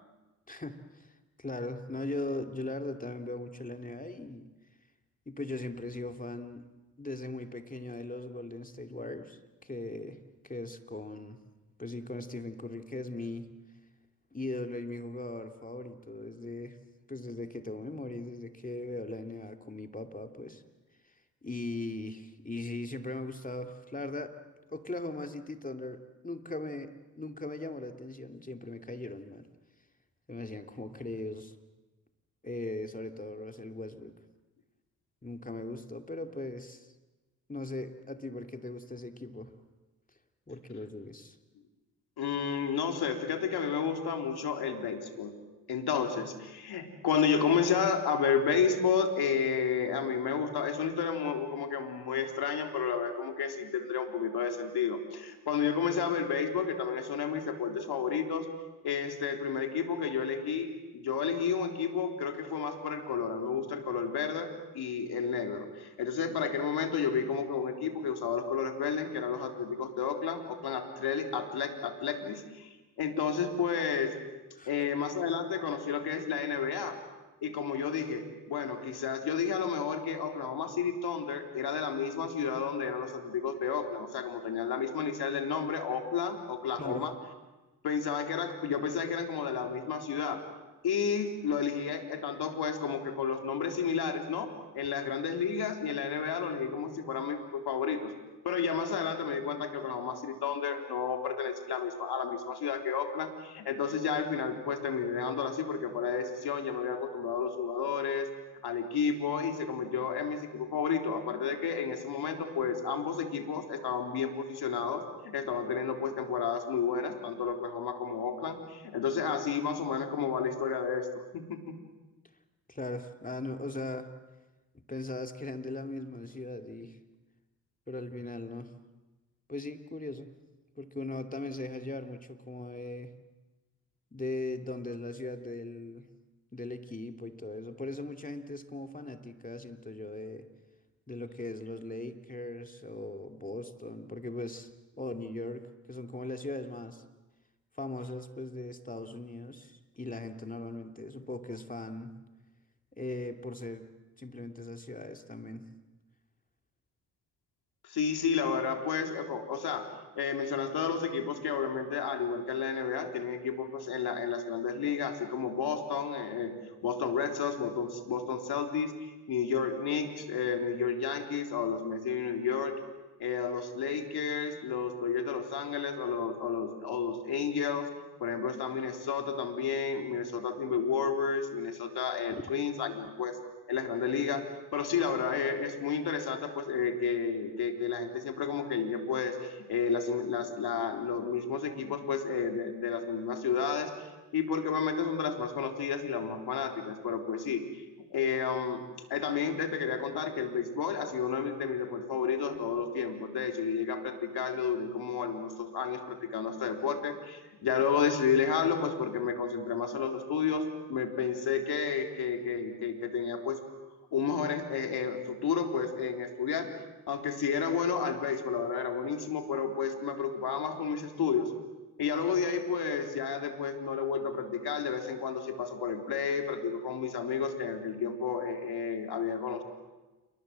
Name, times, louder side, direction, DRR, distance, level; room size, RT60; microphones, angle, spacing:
voice 1, 0.5-1.1 1.4-4.5 5.3-6.6 7.0-11.4 11.8-13.5 14.3-16.8 17.1-20.6 21.4-24.3 24.7-26.9 27.2-29.5 30.3-31.5 32.4-34.1 35.2-36.9 37.5-39.5 40.5-41.4 74.6-74.8 86.8-87.1 122.7-124.1 124.9-127.0 127.9-128.7 129.5-130.3 130.8-133.1 134.1-136.1 136.5-140.5 141.1-144.7 145.0-147.0 147.8-152.1 153.0-153.8 154.2-155.6 182.3-182.5, left 2 dB, 20° left, 7 dB, 2.7 m, -39 dB
voice 2, 42.2-45.3 45.7-58.5 58.8-74.1 74.7-77.0 77.4-87.1 87.8-90.4 90.8-98.1 98.4-108.3 108.6-121.8 157.8-159.9 160.2-166.5 166.8-172.8 173.2-177.9 178.2-183.4 183.7-184.5 184.7-197.8 198.1-198.8 199.1-213.6 214.1-216.7 217.1-221.5 222.0-229.6, left 6 dB, 65° left, 5 dB, 3.9 m, -31 dB
28.5 x 25.0 x 7.8 m, 1.1 s
hypercardioid pair, 50°, 41 cm